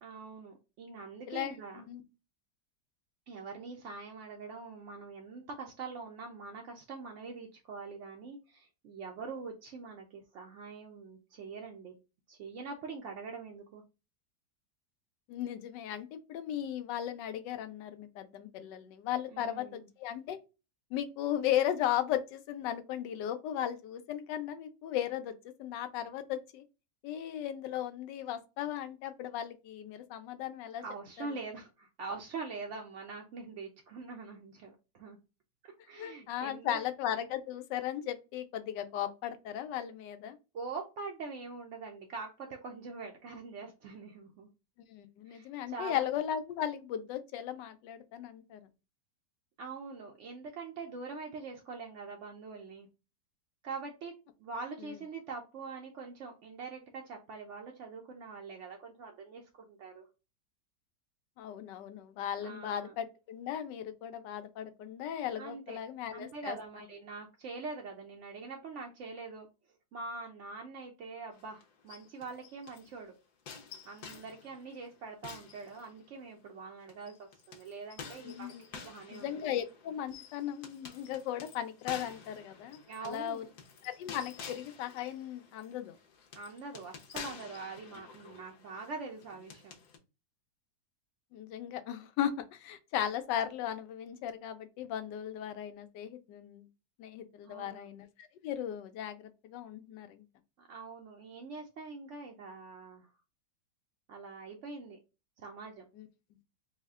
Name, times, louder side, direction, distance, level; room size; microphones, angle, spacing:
voice 1, 0.0-1.8 3.3-11.9 12.3-13.8 19.3-19.9 30.8-35.2 35.6-36.8 40.5-44.5 45.3-46.0 49.6-52.9 53.6-54.1 54.4-60.1 62.4-63.0 65.3-65.8 66.1-69.5 69.9-73.1 73.8-79.4 82.9-83.4 86.4-89.7 97.4-97.9 100.6-103.1 104.1-105.0 105.4-105.8, right 4 dB, 75° right, 0.6 m, -44 dB
voice 2, 1.3-2.0 15.3-20.4 20.9-25.3 25.6-26.6 27.0-30.8 31.2-31.3 36.0-40.4 44.9-48.6 54.8-55.0 61.4-66.9 78.2-78.6 79.1-83.5 83.8-86.0 91.3-96.6 97.0-100.2 105.9-106.1, left 10 dB, 85° left, 1.2 m, -36 dB
sound 1, 71.3-72.9 73.5-76.3 76.9-90.0, left 6 dB, 65° left, 1.2 m, -50 dB
3.9 x 2.1 x 3.5 m
omnidirectional pair, 1.9 m